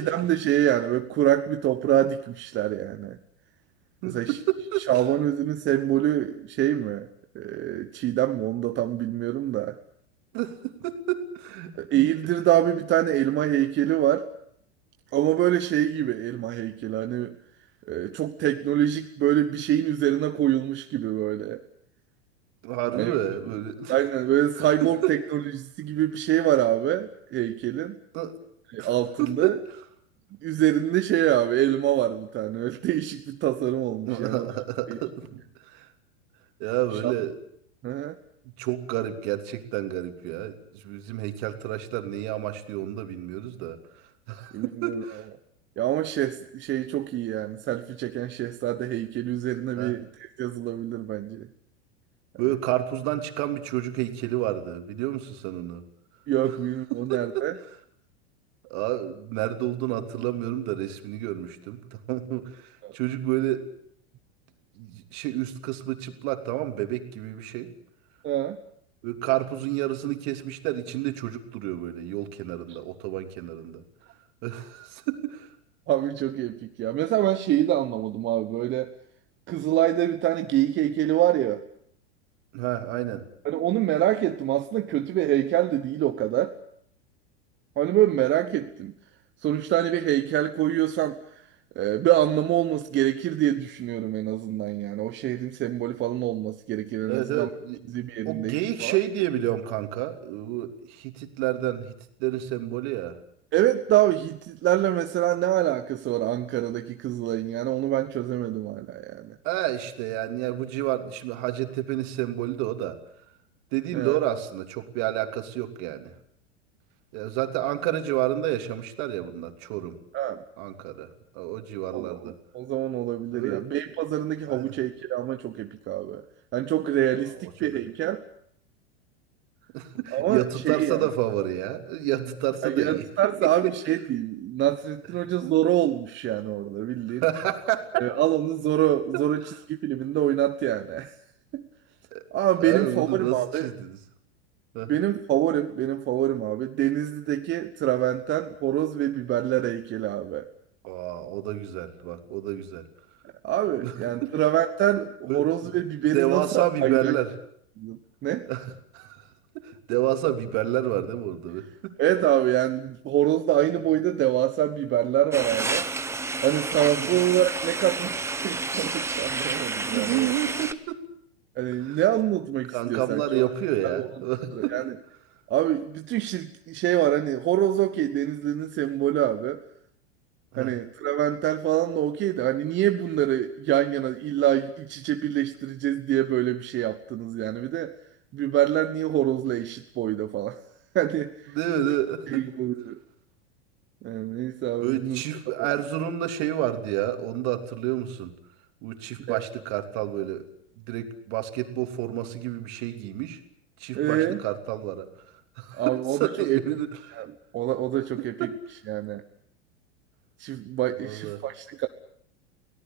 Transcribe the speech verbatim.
Eskiden de şey yani böyle kurak bir toprağa dikmişler yani. Mesela Ş- Şaban özünün sembolü şey mi? Ee, çiğdem mi? Onu da tam bilmiyorum da. Eğirdir'de abi bir tane elma heykeli var. Ama böyle şey gibi elma heykeli hani e, çok teknolojik böyle bir şeyin üzerine koyulmuş gibi böyle. Harbi mi? Hani Böyle. aynen böyle cyborg teknolojisi gibi bir şey var abi heykelin e, altında. Üzerinde şey abi elma var bir tane. Öyle değişik bir tasarım olmuş yani. Ya Şap. böyle Hı. çok garip, gerçekten garip ya. Şimdi bizim heykeltıraşlar neyi amaçlıyor onu da bilmiyoruz da. Bilmiyorum ama. Ya ama şeh, şey çok iyi yani. Selfie çeken şehzade heykeli üzerine bir Ha. tez yazılabilir bence. Böyle karpuzdan çıkan bir çocuk heykeli vardı. Biliyor musun sen onu? Yok bilmiyorum o nerede? Aa, nerede olduğunu hatırlamıyorum da resmini görmüştüm. Tamam mı? Çocuk böyle şey üst kısmı çıplak, tamam mı? Bebek gibi bir şey. Ha. Böyle karpuzun yarısını kesmişler. İçinde çocuk duruyor böyle yol kenarında, otoban kenarında. Abi çok epik ya. Mesela ben şeyi de anlamadım abi. Böyle Kızılay'da bir tane geyik heykeli var ya. Ha, aynen. Hani onu merak ettim. Aslında kötü bir heykel de değil o kadar. Hani böyle merak ettim. Sonuçta hani bir heykel koyuyorsan e, bir anlamı olması gerekir diye düşünüyorum en azından yani. O şehrin sembolü falan olması gerekir en Evet, azından evet. bizi bir O yerindeyse geyik falan. şey diye biliyorum kanka. Bu Hititlerden, Hititlerin sembolü ya. Evet de abi Hititlerle mesela ne alakası var Ankara'daki Kızılay'ın yani onu ben çözemedim hala yani. Ha işte yani ya bu civar şimdi Hacettepe'nin sembolü de o da. Dediğin doğru Evet. aslında. Çok bir alakası yok yani. Ya zaten Ankara civarında yaşamışlar ya bunlar. Çorum, Ha. Ankara. O o O civarlarda. zaman, o zaman olabilir ya. Öyle. Beypazarı'ndaki havuç Aynen. heykeli ama çok epik abi. Yani çok O realistik bir çok epik. heykel ama Ya şey tutarsa da yani. favori ya. Ya tutarsa Yani da ya iyi. tutarsa abi şey değil. Nasrettin Hoca Zorro olmuş yani orada bildiğin. E, al onu Zorro, Zorro çizgi filminde oynat yani. Ama benim Abi bunu favorim nasıl abi. çizdiniz? Heh. Benim favorim, benim favorim abi. Denizli'deki Traverten horoz ve biberler heykeli abi. Aa, o da güzel. Bak o da güzel. Abi yani Traverten Böyle horoz ve biberi nasıl devasa biberler. ayıracaksın? Ne? Devasa biberler var değil mi orada? Evet abi yani horozda aynı boyda devasa biberler var abi. Hani sanatsal olarak ne katmak istiyorsun hiç anlamadım yani. Hani ne anlatmak istiyor Kankamlar sence o yapıyor biberler ya. horozda? Yani abi bütün şirk şey var hani horoz okey Denizli'nin sembolü abi. Heh. Hani Traventel falan da okey de hani niye bunları yan yana illa iç içe birleştireceğiz diye böyle bir şey yaptınız yani. Bir de biberler niye horozla eşit boyda falan. Hani Değil mi? Değil mi? şey oluyor. Yani neyse abi Böyle bunu çift Erzurum'da şey vardı ya. Onu da hatırlıyor musun? Bu çift başlı kartal böyle direkt basketbol forması gibi bir şey giymiş. Çift başlı e, kartal var. abi o da Sana çok yemin ederim. epikmiş yani. O da, o da çok epikmiş yani. Çift, ba- çift Vallahi. başlı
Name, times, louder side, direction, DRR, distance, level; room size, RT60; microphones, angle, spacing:
voice 1, 0.0-3.2 4.0-4.4 4.9-7.1 7.3-9.7 11.8-14.3 15.1-17.4 17.9-21.6 22.9-23.1 23.9-27.9 28.7-29.6 30.4-34.5 34.9-35.0 37.0-37.1 37.8-38.2 44.5-45.0 45.8-51.5 56.3-57.6 62.8-62.9 68.2-68.6 75.9-78.9 79.5-81.6 83.4-86.6 87.8-88.9 89.4-91.2 91.8-97.5 97.9-99.0 103.5-109.4 113.9-114.2 120.1-120.4 121.9-126.2 126.5-128.2 130.1-131.1 132.6-137.2 138.0-141.1 141.5-141.6 142.3-143.7 144.9-150.5 153.4-157.2 157.8-158.5 162.0-165.9 166.4-170.3 171.6-173.5 173.8-174.1 174.5-174.9 175.5-179.6 180.6-187.9 188.3-190.6 190.9-191.6 192.3-193.0 194.0-195.2 195.6-195.7 199.3-199.4 203.9-204.4 205.8-206.6 207.2-208.5 208.9-209.2 210.4-211.9, right 13 dB, 35° right, 8 dB, 1.2 m, -25 dB
voice 2, 4.0-5.0 10.3-11.7 22.6-23.9 24.6-25.1 28.1-28.3 28.8-28.9 29.2-29.6 34.1-35.4 35.7-35.9 36.6-37.3 38.6-40.5 40.8-43.8 44.3-45.2 49.8-50.0 52.4-55.8 56.4-56.6 56.9-57.2 58.7-62.6 62.9-63.6 64.8-67.7 69.0-73.8 74.4-75.5 82.5-83.2 97.1-97.8 98.2-101.9 102.2-103.2 109.4-113.0 113.7-116.1 117.1-120.0 120.6-121.1 121.3-122.3 123.3-123.6 124.5-124.7 127.1-127.5 129.7-133.0 133.4-133.7 135.4-135.6 137.2-138.1 139.1-139.2 142.1-142.2 142.6-144.0 144.7-144.9 150.8-152.9 153.8-154.3 155.3-155.4 156.1-157.3 158.5-159.2 159.5-161.9 169.9-171.0 171.8-172.0 172.7-174.8 180.5-180.7 191.5-192.4 194.8-198.3 198.8-200.4 200.9-203.4 203.8-205.1 205.6-207.2 208.2-208.6 211.0-211.4, right 14 dB, 55° right, 7 dB, 3.1 m, -29 dB
sound 1, 165.3-170.7, right 3 dB, 10° right, 1.3 m, -30 dB
24.5 x 18.0 x 8.8 m, 0.67 s
hypercardioid pair, 105°, 33 cm